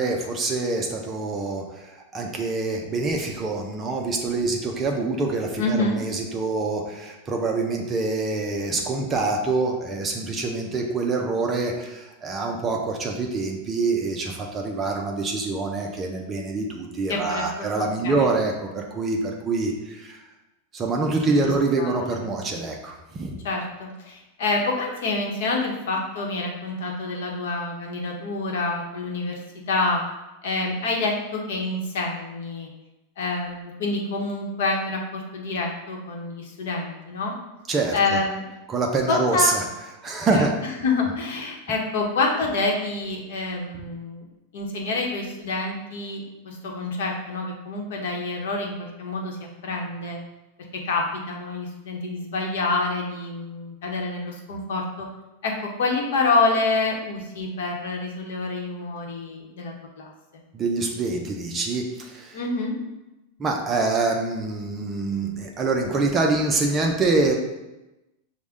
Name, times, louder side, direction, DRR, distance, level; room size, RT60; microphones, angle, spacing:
voice 1, 0.0-20.2 20.7-23.4 37.7-38.2 38.7-39.6 40.0-40.5 60.5-62.4 63.4-67.3, right 3 dB, 15° right, 1 dB, 0.4 m, -25 dB
voice 2, 5.6-6.0 17.1-18.3 21.8-22.0 23.4-29.4 29.7-30.0 30.4-32.7 33.2-37.3 37.9-38.4 39.1-39.5 40.3-44.2 44.5-49.4 49.6-50.2 50.7-55.1 55.4-60.1 62.3-62.7, left 3 dB, 65° left, 1 dB, 0.9 m, -27 dB
6.1 x 2.1 x 3.5 m, 1.0 s
supercardioid pair, 175°, 0 cm